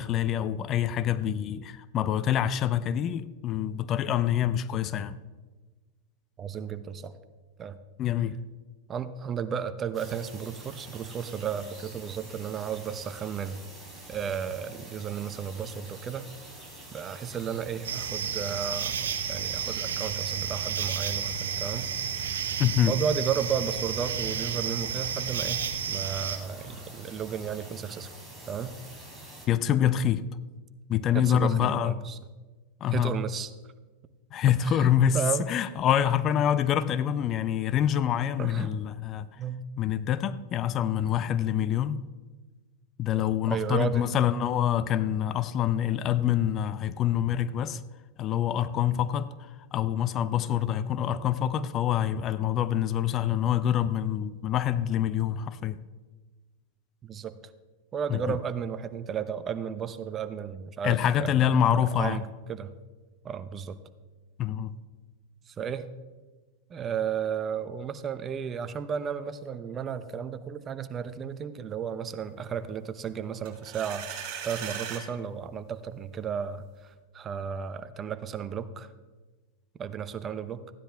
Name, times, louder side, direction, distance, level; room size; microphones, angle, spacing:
voice 1, 0.0-5.2 8.0-8.4 22.6-22.9 29.5-30.2 30.9-31.9 32.8-33.1 34.3-35.2 35.5-39.3 39.8-42.0 43.0-47.8 48.2-49.3 49.7-55.8 58.1-58.2 60.8-62.2 64.4-64.7, left 10 dB, 35° left, 0.5 m, -26 dB
voice 2, 6.4-7.1 7.6-7.8 8.9-13.6 14.1-16.3 16.9-21.9 22.2-22.4 22.9-28.1 28.4-28.8 31.1-32.2 32.9-33.5 34.6-35.5 38.4-38.7 39.4-39.6 43.5-44.1 50.5-50.6 57.0-57.3 57.9-61.5 61.9-62.7 63.2-63.8 65.5-65.9 66.7-78.9 79.8-80.6, right 7 dB, 30° right, 0.8 m, -33 dB
sound 1, 9.9-29.5, right 1 dB, ahead, 4.3 m, -46 dB
sound 2, 17.8-26.4, right 8 dB, 80° right, 1.0 m, -31 dB
sound 3, 73.5-75.0, right 8 dB, 50° right, 4.2 m, -37 dB
14.5 x 10.0 x 3.5 m
hypercardioid pair, 105°, 0 cm